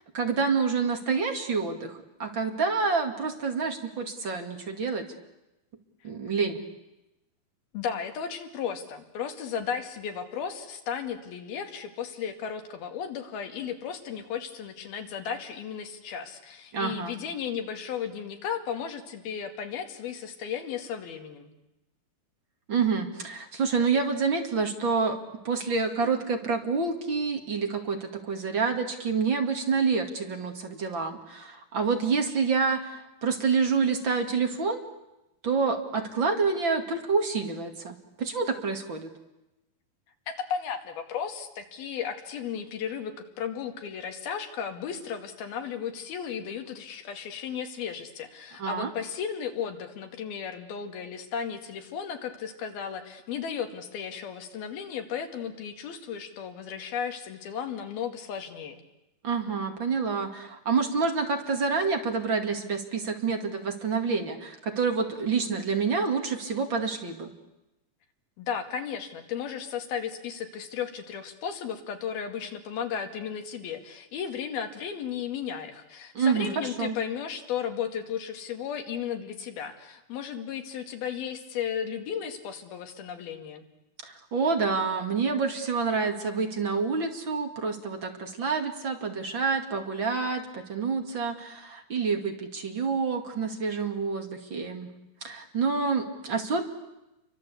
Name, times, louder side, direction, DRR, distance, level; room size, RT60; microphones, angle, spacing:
voice 1, 0.1-5.1 6.0-6.6 16.7-17.1 22.7-25.2 25.4-34.8 35.4-39.1 48.6-48.9 59.2-67.3 76.1-76.5 76.8-76.9 84.0-94.9 95.2-96.6, right 5 dB, 40° right, 4 dB, 2.4 m, -28 dB
voice 2, 7.7-21.5 40.3-58.8 68.4-83.7, left 7 dB, 85° left, 6 dB, 4.1 m, -35 dB
30.0 x 24.0 x 8.3 m, 0.94 s
omnidirectional pair, 4.2 m